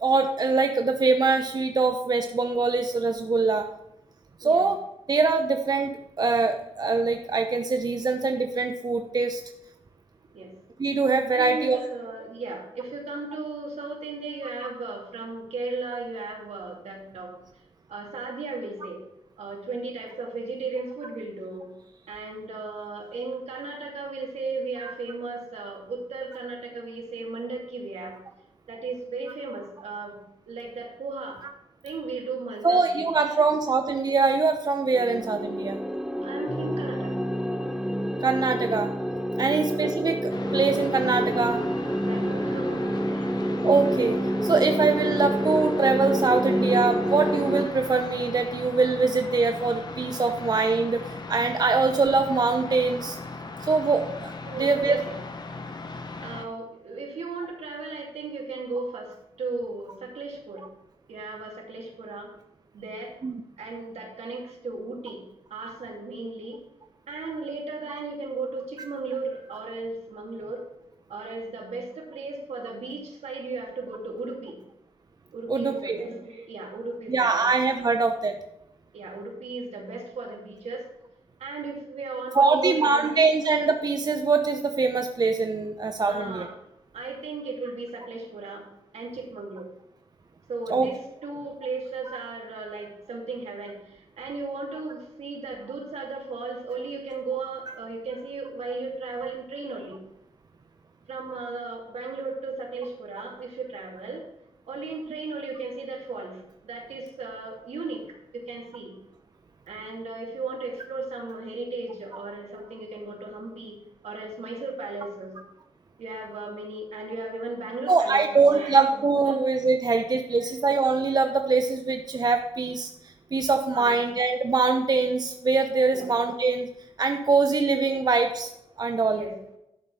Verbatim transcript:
or uh, like the famous sweet of West Bengal is rasgulla. Yeah. So there are different, uh, uh, like I can say, reasons and different food taste. Yes. We do have variety of. And uh, yeah, if you come to South India, you have uh, from Kerala, you have uh, that uh, uh, sadhya, will say uh, twenty types of vegetarian food will do. And uh, in Karnataka, we'll say we have famous uh, Uttar Karnataka, we say mandakki, we have that is very famous. Uh, like that poha thing, we do So mandakki. you are from South India. You are from where in South India? I'm from Karnataka. Karnataka. Any specific place in Karnataka? I'm from Hubli. Okay. So if I will love to travel South India, what you will prefer me that you will visit there for peace of mind, and I also love mountains. So wo- there will. Okay. Uh, if you want to travel, I think you can go first to Sakleshpur. You have a Sakleshpura there, and that connects to Ooty, Asan mainly. And later then you can go to Chikmagalur or else Mangalore, or else the best place for the beach side you have to go to Udupi. Udupi is the Udupi. best. Yeah, Udupi is the Yeah, I best. have heard of that. Yeah, Udupi is the best for the beaches. And if we want to For go the for mountains and the pieces, what is the famous place in uh, South India? Uh, I think it will be Sakleshpura and Chikmagalur. So these Okay. two places are uh, like something heaven. And you want to see the Dudhsagar Falls, only you can go, uh, you can see while you travel in train only. From uh, Bangalore to Sakleshpura, if you travel, only in train only you can see that falls. That is uh, unique, you can see. And uh, if you want to explore some heritage or else something, you can go to Hampi or else Mysore palaces. You have uh, many, and you have even Bangalore No, I palaces. don't love to visit heritage places. I only love the places which have peace, peace of mind, Ah, and mountains where there is yeah, mountains and cozy living vibes and yes. all.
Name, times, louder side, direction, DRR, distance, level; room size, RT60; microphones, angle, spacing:
voice 1, 0.0-3.7 4.4-4.8 5.1-9.4 10.8-11.8 24.8-24.9 32.6-35.8 38.2-38.9 39.4-41.6 43.6-53.2 53.6-54.3 54.6-55.0 63.2-63.3 75.5-76.0 77.1-78.4 82.3-86.5 90.7-90.9 117.9-122.9 123.3-126.7 127.0-128.5 128.8-129.2, right 4 dB, 40° right, 5 dB, 0.8 m, -23 dB
voice 2, 11.3-17.3 17.9-19.0 19.4-21.7 22.1-28.2 28.7-30.2 30.5-31.4 31.8-33.4 36.2-37.2 39.3-39.6 42.0-43.3 54.4-55.2 56.2-60.6 61.1-62.3 62.7-63.1 63.6-65.2 65.5-66.6 67.1-70.6 71.1-74.6 75.3-77.5 78.9-80.8 81.4-83.2 86.1-86.5 86.9-88.6 88.9-89.7 90.5-100.0 101.1-104.2 104.7-108.0 108.3-109.0 109.7-113.8 114.0-115.3 116.0-119.4 119.9-120.1 120.3-120.5 121.2-121.3 123.7-124.0 125.9-126.1 129.1-129.3, right 3 dB, 80° right, 0 dB, 2.8 m, -36 dB
sound 1, 34.9-47.7, equal, 5° right, 0.8 m, -28 dB
sound 2, 36.5-45.6, equal, 20° left, 1.2 m, -41 dB
sound 3, 40.3-56.5, left 3 dB, 40° left, 1.1 m, -38 dB
11.5 x 5.3 x 5.5 m, 0.82 s
wide cardioid pair, 95°, 11 cm